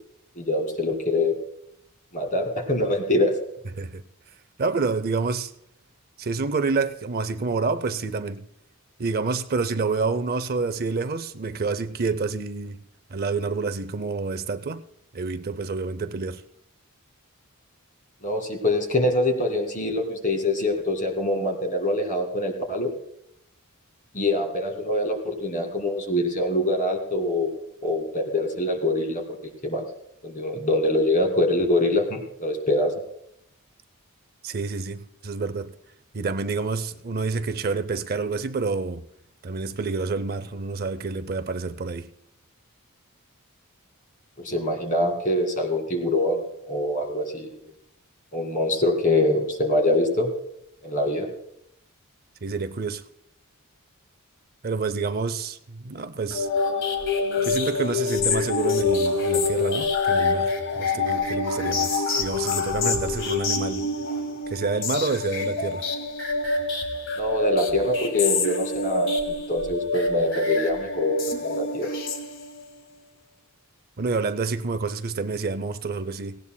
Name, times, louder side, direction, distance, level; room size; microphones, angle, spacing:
voice 1, 0.4-1.4 2.1-3.3 18.2-22.9 24.1-27.5 27.8-29.2 29.6-29.8 30.2-33.0 44.4-46.4 46.7-47.6 48.3-50.3 50.8-51.3 67.2-69.1 69.5-71.9, left 1 dB, 35° left, 2.1 m, -24 dB
voice 2, 3.8-5.5 6.2-8.4 9.0-12.8 13.1-14.8 15.1-16.4 34.4-35.7 36.1-39.0 39.4-42.1 52.4-53.1 54.6-56.5 57.4-60.5 60.8-63.9 64.5-65.9 74.0-76.4, right 4 dB, 45° right, 0.5 m, -28 dB
sound 1, 56.3-72.7, left 3 dB, 55° left, 2.0 m, -26 dB
18.0 x 17.0 x 2.2 m
head